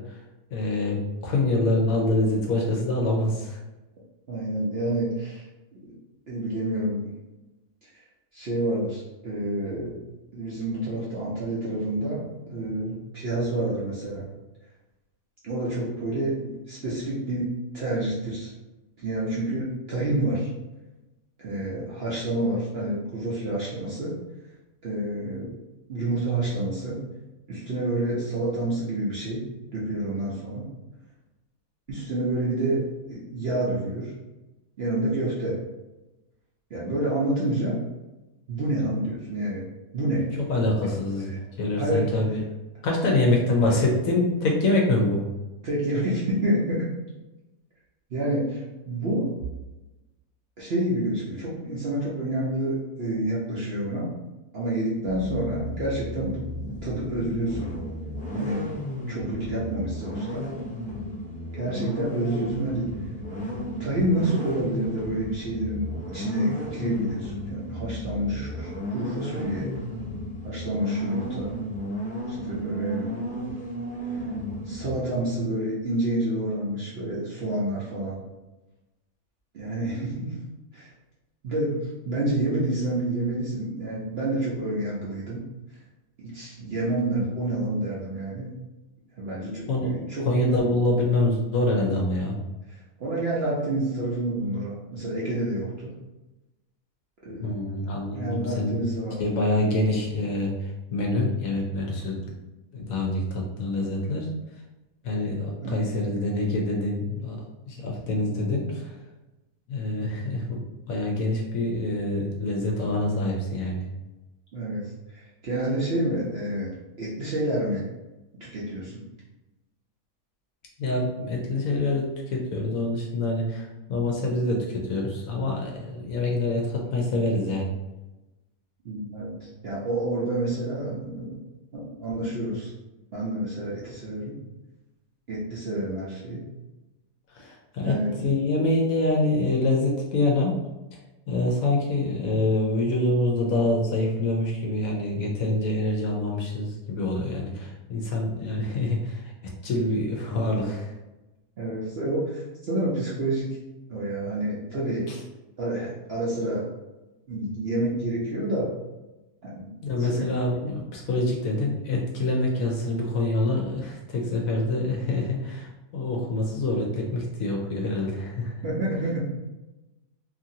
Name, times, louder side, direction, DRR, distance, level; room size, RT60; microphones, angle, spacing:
voice 1, 0.5-3.6 40.5-41.3 41.6-42.4 42.8-45.2 89.7-92.3 97.4-98.8 99.2-100.5 100.9-102.2 102.7-104.3 105.0-107.4 107.7-108.8 109.7-110.6 110.9-113.8 120.8-127.7 137.3-140.5 141.3-149.2 149.6-150.9 155.1-155.2 159.8-168.5, left 2 dB, 70° left, 0 dB, 0.9 m, -25 dB
voice 2, 4.3-5.4 5.8-5.9 6.3-7.0 7.8-7.9 8.3-10.0 10.3-14.3 15.4-18.5 19.0-20.5 21.4-24.2 24.8-25.5 25.9-27.0 27.5-29.4 29.7-30.7 31.9-32.8 33.1-34.1 34.8-35.6 36.7-37.8 38.5-39.6 39.9-40.3 41.3-41.4 41.8-42.1 45.6-46.9 48.1-49.3 50.6-54.1 54.5-56.5 56.8-57.7 58.3-58.7 59.1-60.5 61.5-62.9 63.8-69.7 70.4-71.6 72.3-73.3 74.1-74.2 74.6-78.2 79.5-80.4 80.7-80.9 81.4-85.4 86.2-88.5 89.2-90.3 92.7-95.9 97.2-97.6 98.1-99.2 105.6-105.9 114.5-117.8 118.4-119.0 128.8-131.4 131.7-132.7 133.1-134.4 135.3-136.4 137.8-138.1 151.6-153.6 153.9-155.1 155.6-156.6 157.3-158.7 159.4-159.7 160.0-160.3 168.6-169.3, right 1 dB, 55° right, -7 dB, 0.7 m, -28 dB
sound 1, 55.0-74.9, equal, 10° left, 0.4 m, -34 dB
2.9 x 2.5 x 2.7 m, 1.0 s
omnidirectional pair, 1.7 m